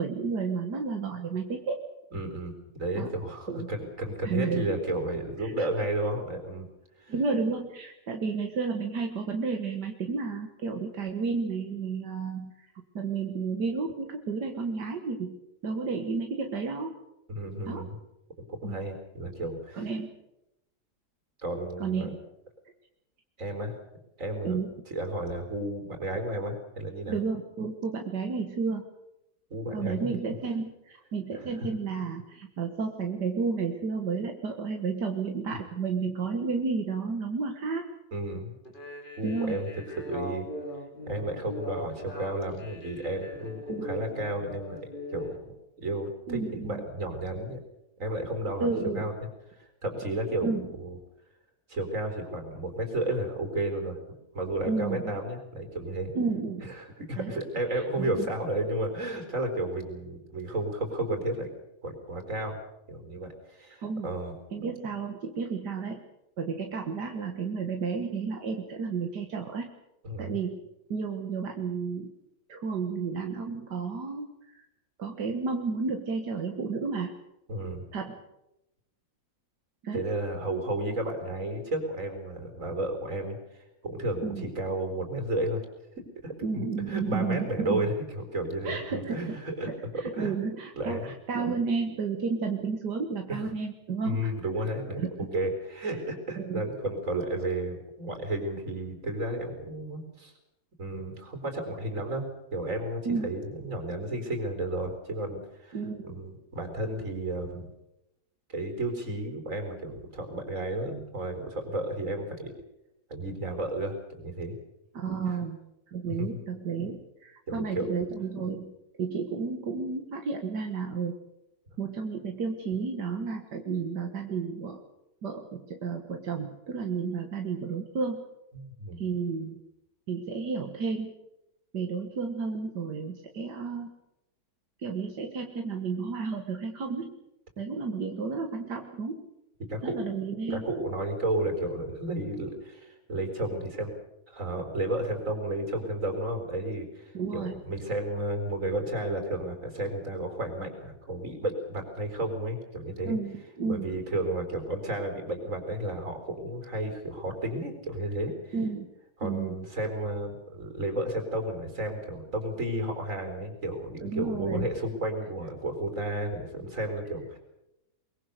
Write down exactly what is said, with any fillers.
Của những người mà rất là giỏi về máy tính ấy. Ừm, ừm, đấy, Đó. kiểu, cần cần cần thiết thì là, kiểu, phải giúp đỡ ngay, đúng không? Đấy, ừm. Đúng rồi, đúng rồi. Tại vì ngày xưa là mình hay có vấn đề về máy tính mà, kiểu bị cài Win này, rồi, ờ, phần mềm virus với các thứ này, con gái thì đâu có để ý mấy cái việc đấy đâu. Ừm, Đó. ừm, cũng cũng Ừm. hay, là, kiểu Còn em? Còn, Còn ờ, em? em á, em, ờ Ừm. chị đang hỏi là gu bạn gái của em á, hay là như nào? Đúng rồi, gu gu bạn gái ngày xưa. Gu bạn Sau gái đấy ngày mình sẽ xưa. xem mình sẽ xem xem là, ờ, so sánh cái gu ngày xưa với lại vợ hay với chồng hiện tại của mình thì có những cái gì đó giống và khác. Ừm, Đúng gu của không? em thực sự thì em lại không đòi hỏi chiều cao lắm, bởi vì em cũng cũng khá là cao, nên em lại, kiểu, yêu thích những Ừm. bạn nhỏ nhắn ấy. Em lại không đòi Ừ, hỏi chiều ừ. cao nhé, thậm chí là, kiểu, Ừm. chiều cao chỉ khoảng một mét rưỡi là OK luôn rồi, mặc dù là em cao mét Ừm. tám nhá, đấy, kiểu như thế. Ừm, ừm. Đấy. Em em cũng không hiểu sao đấy, nhưng mà chắc là, kiểu, mình mình không không không cần thiết phải quá quá cao, kiểu như vậy. Không, Ờ. em biết sao không? Chị biết vì sao đấy. Bởi vì cái cảm giác là cái người bé bé như thế là em sẽ là người che chở ấy. Tại Ừm. vì nhiều nhiều bạn thường thì đàn ông có có cái mong muốn được che chở cho phụ nữ mà. Ừm. Thật. Thế Đấy. nên là hầu hầu như các bạn gái trước của em và và vợ của em ấy, cũng thường cũng chỉ Ừm. cao một mét rưỡi thôi. ba mét bẻ đôi đấy, kiểu kiểu như thế. Ừm. Ừ, cao Đấy. cao hơn em từ trên trần tính xuống là cao hơn em, đúng không? Ừm, đúng rồi đấy, đấy, OK. Ừ. Vâng, còn còn lại về ngoại hình thì thực ra em cũng, ừm, không quan trọng ngoại hình lắm đâu, kiểu, em chỉ Ừm. thấy nhỏ nhắn, xinh xinh là được rồi. Chứ còn, Ừm. ừm, bản thân thì, ờm, cái tiêu chí của em mà, kiểu, chọn bạn gái hoặc là, kiểu, chọn vợ thì em phải phải nhìn nhà vợ cơ, kiểu như thế. Ờ, hợp lý, hợp lý. Sau Kiểu này chị kiểu lấy chồng rồi thì chị cũng cũng phát hiện ra là, ừ, một trong những cái tiêu chí đó là phải nhìn vào gia đình của vợ của ch ờ, của chồng, tức là nhìn vào gia đình của đối phương Ừm. thì mình sẽ hiểu thêm về đối phương hơn, rồi sẽ, ơ, kiểu như, sẽ xem xem là mình có hòa hợp được hay không ấy. Đấy cũng là một yếu tố rất là quan trọng, đúng. Thì các Rất là cụ đồng ý với các em. cụ nói cái câu là, kiểu, lấy lấy chồng thì xem ờ, lấy vợ xem tông, lấy chồng xem giống, đúng không? Đấy thì, Đúng rồi. kiểu, mình xem, ơ, một người con trai là thường là phải xem người ta có khỏe mạnh, à, có bị bệnh vặt hay không ấy, kiểu như thế. Ừm, Bởi ừm. vì thường là, kiểu, con trai mà bị bệnh vặt ấy là họ cũng hay, kiểu, khó tính ấy, kiểu như thế. Ừm, ừm. Còn xem, ơ, lấy vợ xem tông thì phải xem, kiểu, tông ty họ hàng ấy, kiểu, những, Đúng kiểu, mối quan rồi. hệ xung quanh của của cô ta để xem xem là, kiểu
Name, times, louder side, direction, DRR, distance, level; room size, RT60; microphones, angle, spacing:
voice 1, 0.0-1.8 3.0-3.1 3.5-3.7 4.2-4.7 5.4-5.9 7.1-12.7 12.9-17.0 17.7-17.9 18.6-18.8 19.7-20.1 21.8-22.2 24.4-24.8 27.1-28.8 29.7-37.8 39.2-39.6 43.7-43.9 46.3-46.9 48.6-49.0 50.4-50.7 54.7-55.1 56.1-56.7 57.2-57.4 57.7-58.3 63.8-64.1 64.5-66.0 66.4-69.7 70.2-70.6 70.9-72.1 72.5-74.6 75.0-77.1 77.9-78.2 79.8-80.0 84.2-84.5 86.4-87.8 88.7-89.4 89.7-94.3 95.0-95.3 95.8-96.0 96.4-96.7 103.1-103.3 105.7-106.2 114.9-115.6 115.9-121.1 121.8-124.8 125.2-128.2 129.0-129.6 130.1-131.1 131.7-133.9 134.8-137.2 137.6-139.3 139.8-140.6 147.1-147.6 153.0-154.0 158.5-158.9 159.2-159.6 164.0-164.7, right 5 dB, 85° right, 3 dB, 2.2 m, -32 dB
voice 2, 2.1-6.7 7.0-7.1 17.3-18.0 18.5-19.9 21.4-22.1 23.4-23.8 24.2-24.6 24.9-27.2 29.5-30.1 31.3-31.5 38.1-38.6 39.2-40.5 41.1-44.8 45.1-45.4 45.8-47.6 48.0-49.1 49.6-51.0 51.7-54.0 54.3-56.1 56.8-61.5 61.8-62.6 62.9-64.3 70.0-70.4 77.5-77.9 79.9-85.6 86.0-90.3 90.7-91.1 93.3-93.4 94.0-100.3 100.8-107.7 108.5-112.5 113.1-114.6 116.1-116.3 116.8-116.9 117.5-117.9 128.5-129.0 139.7-140.0 140.5-143.9 144.3-153.2 153.7-158.6 159.2-167.4, right 1 dB, 50° right, 5 dB, 4.7 m, -32 dB
sound 1, 38.6-45.3, equal, 30° left, 3.3 m, -40 dB
23.0 x 22.5 x 6.7 m, 0.89 s
omnidirectional pair, 1.8 m